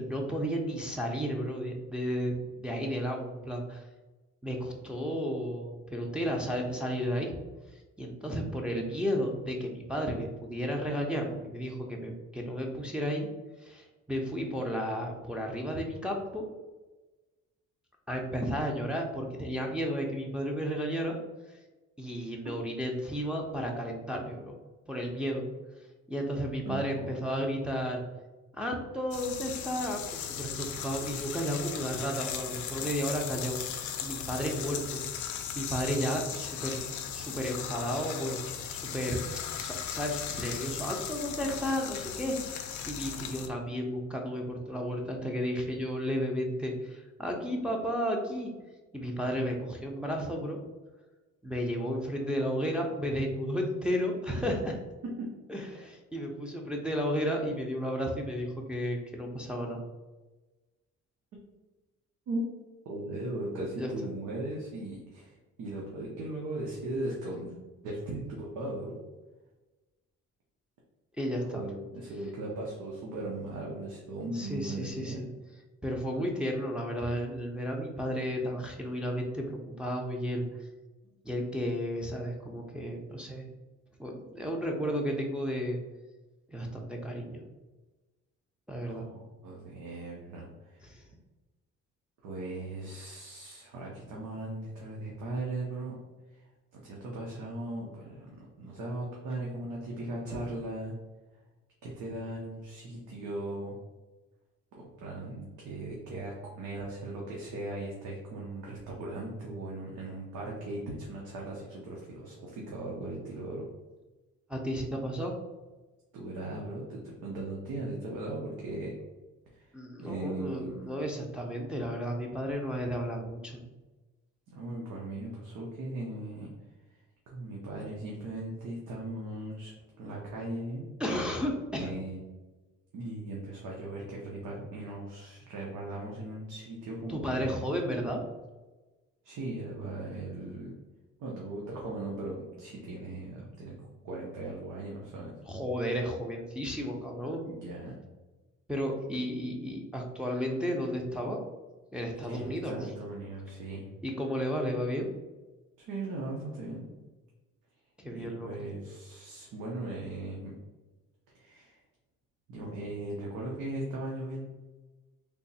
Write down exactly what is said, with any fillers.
No podía ni salir, bro, de, de, de ahí, del agua, en plan. Me costó, pero tela, sa- salir de ahí. Y entonces, por el miedo de que mi padre me pudiera regañar, porque me dijo que, me- que no me pusiera ahí, me fui por la, por arriba de mi campo a empezar a llorar porque tenía miedo de que mi padre me regañara y me oriné encima para calentarme, bro, por el miedo. Y entonces mi padre No. empezó a gritar, Anto, ¿dónde estás? Pues súper preocupado y yo callado como una rata, bro, a lo mejor media hora callado. Y mi padre muerto. Mi padre ya súper, súper enfadado, bueno, súper, sa- ¿sabes? Súper nervioso. Anto, ¿dónde estás? No sé qué. Y mi tío también buscándome por toda la huerta hasta que dije yo levemente, aquí, papá, aquí. Y mi padre me cogió en brazos, bro, me llevó enfrente de la hoguera, me desnudó entero y me puso enfrente de la hoguera y me dio un abrazo y me dijo que, que no pasaba nada. Joder, bro, casi Ya te está. mueres y, y lo peor es que luego decides esconderte en tu papá, bro. Y ya está. Joder, se ve que la pasó súper mal con ese hombre, Sí, sí, madre sí, mía. sí. Pero fue muy tierno, la verdad, el ver a mi padre tan genuinamente preocupado y él, y él que, ¿sabes? Como que, no sé. fue- es un recuerdo que tengo de, de bastante cariño, la verdad. Joder. Pues ahora que estamos hablando de historias de padres, bro, ¿no te ha pasado, pues, no, no te ha dado tu padre como una típica charla que te da en un sitio, o en plan, que quedas con él a hacer lo que sea y estáis como en un restaurante o en un, en un parque y te echa una charla así súper filosófica o algo del estilo, bro? ¿A ti sí te ha pasado? Tú verás, bro, te estoy preguntando a ti, ¿a ti te ha pasado? Porque No, no, eh, no exactamente, la verdad, mi padre no es de hablar mucho. hombre, pues a mí me pasó que con mi padre simplemente estábamos por la calle eh, y empezó a llover que flipa y nos resguardamos en un sitio Tu como padre es de... joven, ¿verdad? Sí, él va, él... Bueno, tampoco está joven, ¿no? Pero sí tiene, tiene cuarenta y algo años, ¿sabes? Joder, es jovencísimo, cabrón. Ya. Pero, ¿y, y, y actualmente dónde estaba? En Estados Sí, Unidos, está en ¿no? Estados Unidos, sí. ¿Y cómo le va? ¿Le va bien? Sí, le va bastante bien. Qué Y bien, loco. pues, bueno, eh, yo eh, recuerdo que estaba lloviendo.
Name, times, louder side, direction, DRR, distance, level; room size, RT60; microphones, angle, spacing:
voice 1, 0.0-3.8 4.4-7.4 7.7-13.3 13.6-16.4 18.1-21.2 21.5-21.6 22.0-24.6 24.9-25.4 26.1-28.0 28.5-33.6 34.0-36.8 37.1-38.4 38.7-39.2 39.6-48.5 48.9-50.6 51.4-54.8 55.5-59.8 63.8-63.9 71.2-71.7 74.3-75.2 75.8-80.4 81.2-83.4 84.0-85.8 86.5-87.4 88.7-89.1 90.8-91.0 114.5-115.3 119.7-123.6 131.0-131.9 137.1-138.2 145.5-147.4 148.7-151.4 151.9-152.9 154.0-155.1 158.0-158.5, equal, 5° right, -1 dB, 0.5 m, -33 dB
voice 2, 26.6-27.1 55.2-55.3 62.3-62.4 62.8-67.6 67.8-69.0 71.5-75.2 88.8-91.0 92.2-95.9 96.3-96.4 96.7-101.0 101.8-103.8 104.7-113.7 116.1-119.0 119.5-119.7 120.0-120.7 124.5-126.5 127.3-129.7 130.0-130.9 131.8-132.2 132.9-137.6 139.2-140.7 141.2-145.3 147.4-147.9 152.3-153.9 155.8-156.9 158.1-160.6 161.3-161.8 162.5-164.4, right 2 dB, 85° right, -3 dB, 0.8 m, -38 dB
sound 1, 29.1-43.5, left 8 dB, 75° left, 0.5 m, -37 dB
3.4 x 2.0 x 4.0 m, 1.2 s
cardioid pair, 90°, 30 cm